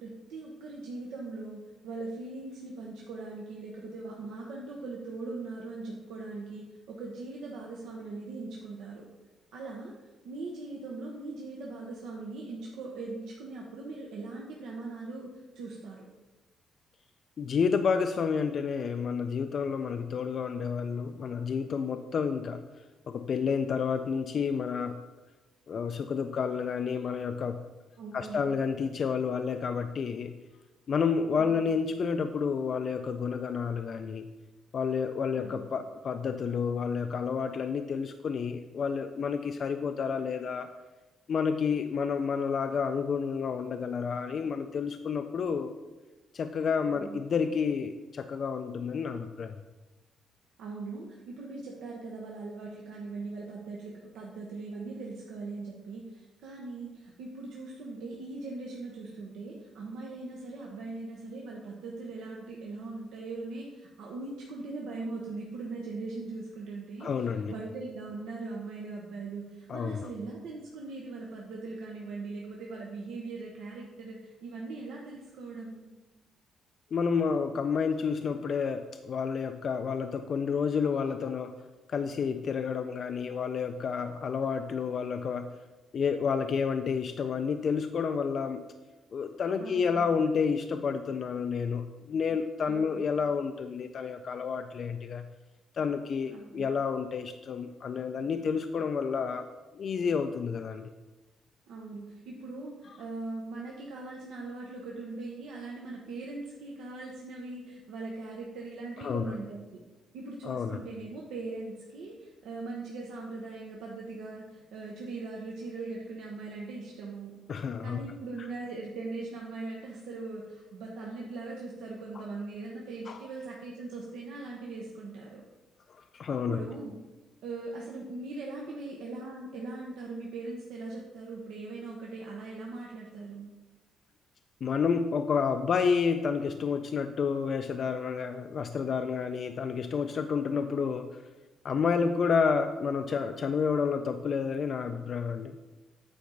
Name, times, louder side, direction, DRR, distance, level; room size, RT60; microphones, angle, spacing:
voice 1, 0.0-9.0 9.5-9.9 10.2-15.3 15.5-16.1 28.0-28.5 31.4-31.6 35.3-35.8 46.9-47.2 50.6-67.1 67.5-75.9 89.6-90.0 92.7-93.1 96.3-96.7 101.7-109.8 110.1-117.3 117.8-125.4 126.3-127.0 127.4-133.5, right 3 dB, 85° right, -2 dB, 0.9 m, -40 dB
voice 2, 17.4-22.6 23.1-25.0 25.7-27.6 28.1-30.3 30.9-34.3 34.7-40.7 41.3-45.7 46.3-49.6 67.0-67.5 69.7-70.1 76.9-81.5 81.9-85.5 85.9-88.6 89.1-95.2 95.7-99.5 99.7-100.9 109.0-109.4 110.4-110.8 117.5-118.0 123.1-123.2 126.1-126.6 134.6-141.1 141.6-145.6, left 6 dB, 55° left, 7 dB, 0.3 m, -30 dB
8.4 x 4.3 x 3.8 m, 1.2 s
cardioid pair, 90°, 0 cm